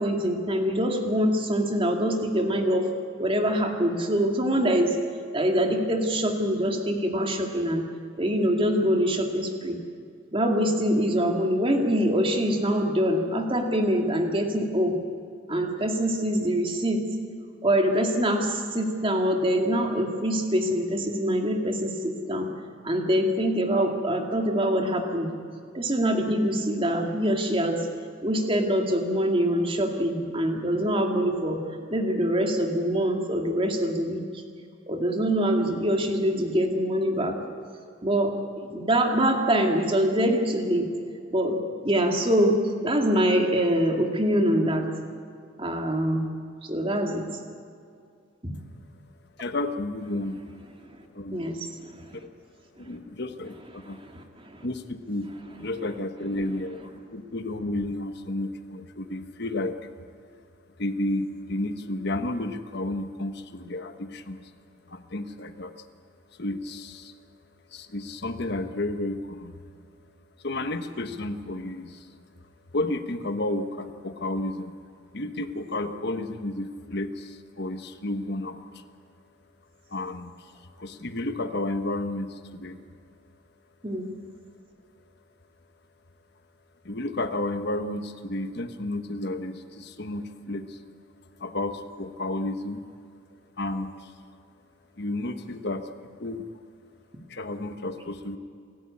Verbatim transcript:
point in time. You just want something that will just take your mind off whatever happened. So someone that is that is addicted to shopping will just think about shopping and uh, you know just go on a shopping spree while wasting his or her money. When he or she is now done after payment and getting home, and the person sees the receipt, or the person now sits down, or there is now a free space in the person's mind when the person sits down and they think about uh, thought about what happened. The person will now begin to see that he or she has wasted lots of money on shopping and does not have money for maybe the rest of the month or the rest of the week, or does not know how he or she is going to get the money back. But that that time it was already too late. But yeah, so that's my uh, opinion on that. Um, so that's it. Yeah, that's a good one. Um, Yes. just like um, most people, just like I said earlier, people don't really have so much control. They feel like they, they, they need to, they are not logical when it comes to their addictions and things like that. So it's, it's, it's something that's very, very common. So my next question for you is, what do you think about worka- workaholism? Do you think workaholism is a flex or a slow burnout? And because if you look at our environment today, Hmm. if you look at our environment today, you tend to notice that there's, there's so much flex about workaholism, and you notice that people try as much as possible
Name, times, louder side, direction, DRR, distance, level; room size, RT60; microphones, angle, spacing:
voice 1, 0.0-2.9 3.2-5.0 5.3-7.8 8.2-9.8 10.3-15.0 15.5-17.0 17.6-22.5 22.8-25.3 25.7-27.8 28.2-31.6 31.9-34.4 34.9-37.3 38.0-38.3 38.7-40.9 41.3-44.9 45.6-46.3 46.6-47.3 48.4-48.5 51.3-52.0 53.8-54.6 83.8-84.1, equal, 25° right, 3 dB, 2.2 m, -24 dB
voice 2, 49.4-50.4 51.1-51.6 52.1-52.3 52.8-54.0 54.6-59.8 60.8-64.5 64.9-65.7 66.4-67.2 67.7-69.6 70.4-72.1 72.7-74.7 75.1-78.8 79.9-80.5 80.8-82.8 86.8-90.8 91.4-92.8 93.6-94.1 95.0-95.9 96.2-96.5 97.3-98.4, left 1 dB, 55° left, 8 dB, 1.3 m, -32 dB
27.5 x 14.0 x 8.6 m, 2.3 s
head